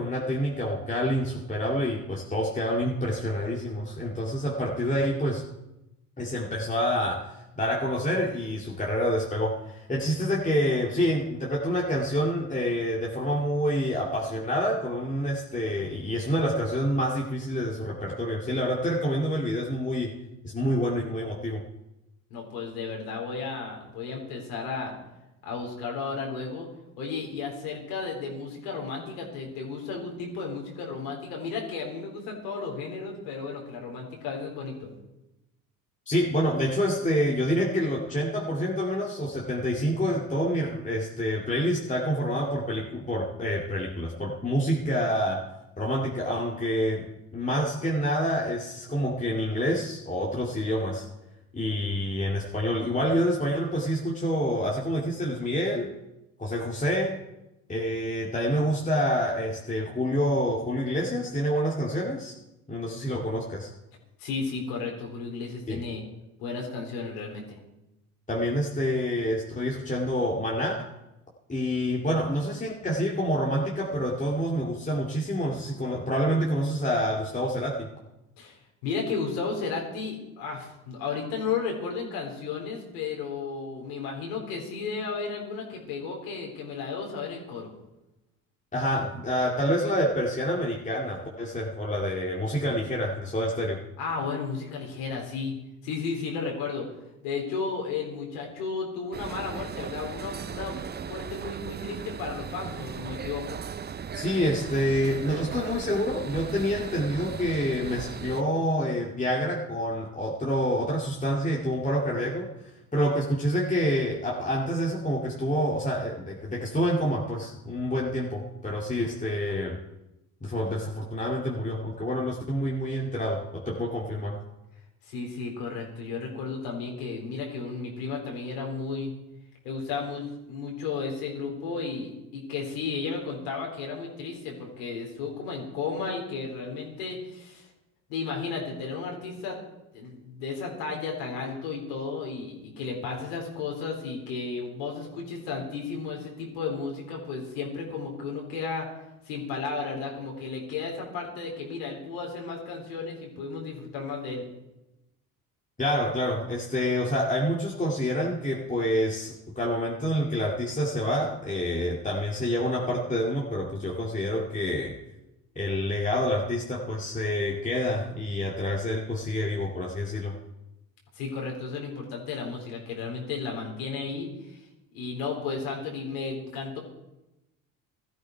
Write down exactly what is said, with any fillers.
una técnica vocal insuperable y pues todos quedaron impresionadísimos. Entonces a partir de ahí pues se empezó a dar a conocer y su carrera despegó. El chiste es de que sí, interpreta una canción eh, de forma muy apasionada con un este y es una de las canciones más difíciles de su repertorio. Sí, la verdad te recomiendo ver el video, es muy es muy bueno y muy emotivo. No, pues de verdad voy a, voy a empezar a, a buscarlo ahora luego. Oye, y acerca de, de música romántica, ¿te, te gusta algún tipo de música romántica? Mira que a mí me gustan todos los géneros, pero bueno, que la romántica a veces es bonito. Sí, bueno, de hecho, este, yo diría que el ochenta por ciento menos o setenta y cinco por ciento de todo mi este, playlist está conformado por, pelicu- por eh, películas, por música romántica, aunque más que nada es como que en inglés o otros idiomas y en español. Igual yo en español pues sí escucho, así como dijiste, Luis Miguel, José José, eh, también me gusta este, Julio, Julio Iglesias, tiene buenas canciones, no sé si lo conozcas. Sí, sí, correcto. Julio Iglesias Sí. tiene buenas canciones realmente. También este, estoy escuchando Maná. Y bueno, no sé si casi como romántica, pero de todos modos me gusta muchísimo. No sé si cono- probablemente conoces a Gustavo Cerati. Mira que Gustavo Cerati, ah, ahorita no lo recuerdo en canciones, pero me imagino que sí debe haber alguna que pegó que, que me la debo saber en coro. Ajá, ah, tal vez la de Persiana Americana, puede ser, o la de música ligera, de Soda Stereo. Ah, bueno, música ligera, sí, sí, sí, sí, lo recuerdo. De hecho, el muchacho tuvo una mala muerte, ¿verdad? Una, una muerte muy, muy triste para los fans, si no me equivoco. Sí, este, no estoy muy seguro. Yo tenía entendido que mezcló eh, Viagra con otro, otra sustancia y tuvo un paro cardíaco. Pero lo que escuché es de que a- antes de eso como que estuvo, o sea, de, de que estuvo en coma, pues, un buen tiempo. Pero sí, este, desaf- desafortunadamente murió. Aunque bueno, no estoy muy, muy enterado, no te puedo confirmar. Sí, sí, correcto. Yo recuerdo también que, mira que un- mi prima también era muy, le gustaba mu- mucho ese grupo y, y que sí, ella me contaba que era muy triste porque estuvo como en coma y que realmente, de- imagínate, tener un artista de esa talla tan alto y todo y, y que le pase esas cosas y que vos escuches tantísimo ese tipo de música, pues siempre como que uno queda sin palabras, ¿verdad? Como que le queda esa parte de que, mira, él pudo hacer más canciones y pudimos disfrutar más de él. Claro, claro. Este, o sea, hay muchos consideran que pues al momento en el que el artista se va, eh, también se lleva una parte de uno, pero pues yo considero que el legado del artista pues se queda y a través de él pues sigue vivo, por así decirlo. Sí, correcto, eso es lo importante de la música, que realmente la mantiene ahí. Y no, pues Anthony, me encantó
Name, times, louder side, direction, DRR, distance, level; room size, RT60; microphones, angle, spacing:
voice 1, 0.0-5.4 6.2-20.1 20.4-21.6 36.1-45.4 45.8-47.1 47.3-51.1 51.5-55.9 56.4-57.2 57.7-62.3 62.7-63.7 65.7-65.8 68.3-70.9 71.5-77.9 88.7-93.8 104.1-112.5 112.9-119.8 120.4-124.4 155.8-165.0 165.6-170.4, equal, 15° left, -3 dB, 2.5 m, -27 dB
voice 2, 22.3-24.9 25.4-26.7 27.0-34.9 64.2-66.0 66.4-67.6 78.4-87.7 94.0-95.5 95.8-96.9 97.2-100.8 101.1-103.6 125.0-129.1 129.6-137.7 138.1-139.6 139.9-148.9 149.2-154.4 171.1-174.6 174.9-176.8, left 5 dB, 75° left, 0 dB, 4.0 m, -33 dB
sound 1, 99.1-108.4, right 7 dB, 25° right, 0.6 m, -37 dB
17.0 x 13.5 x 4.6 m, 0.92 s
hypercardioid pair, 60°, 43 cm